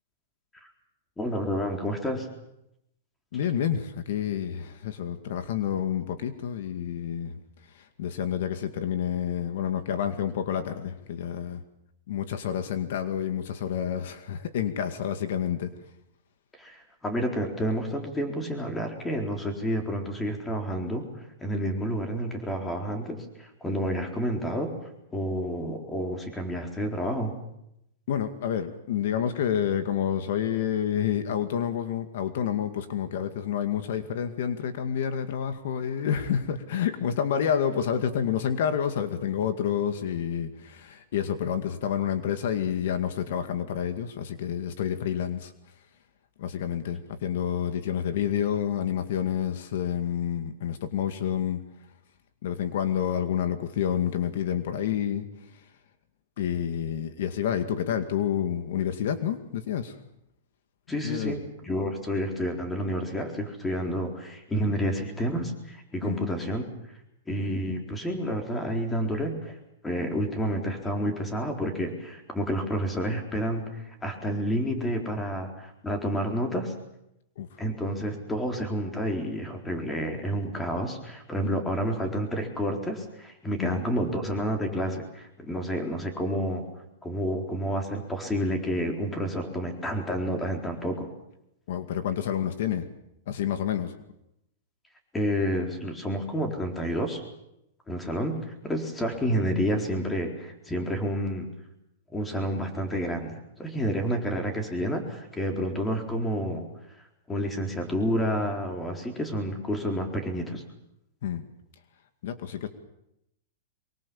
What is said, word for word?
Hola, Brogan, ¿cómo estás? Bien, bien. Aquí, eso, trabajando un poquito y deseando ya que se termine, bueno, no, que avance un poco la tarde, que ya muchas horas sentado y muchas horas en casa, básicamente. Ah, mira, te- tenemos tanto tiempo sin hablar que no sé si de pronto sigues trabajando en el mismo lugar en el que trabajabas antes, cuando me habías comentado, o, o si cambiaste de trabajo. Bueno, a ver, digamos que como soy autónomo, autónomo, pues como que a veces no hay mucha diferencia entre cambiar de trabajo y como es tan variado, pues a veces tengo unos encargos, a veces tengo otros y, y eso, pero antes estaba en una empresa y ya no estoy trabajando para ellos, así que estoy de freelance, básicamente, haciendo ediciones de vídeo, animaciones en, en stop motion, de vez en cuando alguna locución que me piden por ahí. Y, y así va. ¿Y tú qué tal? ¿Tu universidad, no? Decías. Sí, sí, Eh, sí. Yo estoy estudiando en la universidad, estoy estudiando ingeniería de sistemas y computación. Y pues sí, la verdad, ahí dándole. Eh, últimamente ha estado muy pesada porque como que los profesores esperan hasta el límite para, para tomar notas. uf. Entonces todo se junta y es horrible, es un caos. Por ejemplo, ahora me faltan tres cortes y me quedan como dos semanas de clase. No sé, no sé cómo, cómo, cómo va a ser posible que un profesor tome tantas notas en tan poco. Wow, pero ¿cuántos alumnos tiene? Así más o menos. Eh, somos como treinta y dos en el salón, pero sabes que ingeniería siempre, siempre es un, un salón bastante grande. Sabes que ingeniería es una carrera que se llena, que de pronto no es como, como licenciatura o así, que son cursos más pequeñitos. Mm. Ya, pues sí que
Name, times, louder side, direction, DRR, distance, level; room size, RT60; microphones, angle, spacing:
voice 1, 1.2-2.3 16.6-21.1 21.4-24.7 25.1-27.3 60.9-66.6 67.3-69.6 69.8-76.7 77.6-86.6 87.0-91.1 95.1-97.2 97.9-101.5 102.1-106.7 107.3-110.6, equal, 10° left, 3 dB, 4.2 m, -29 dB
voice 2, 3.3-7.3 7.7-11.6 12.1-15.7 28.1-45.5 46.4-51.6 52.4-55.3 56.4-60.0 61.0-61.3 66.0-66.3 77.4-77.5 81.4-81.5 83.6-83.8 91.7-92.9 93.3-93.9 111.2-111.4 112.2-112.7, left 9 dB, 65° left, 8 dB, 2.2 m, -29 dB
24.5 x 23.5 x 7.2 m, 0.81 s
supercardioid pair, 150°, 0 cm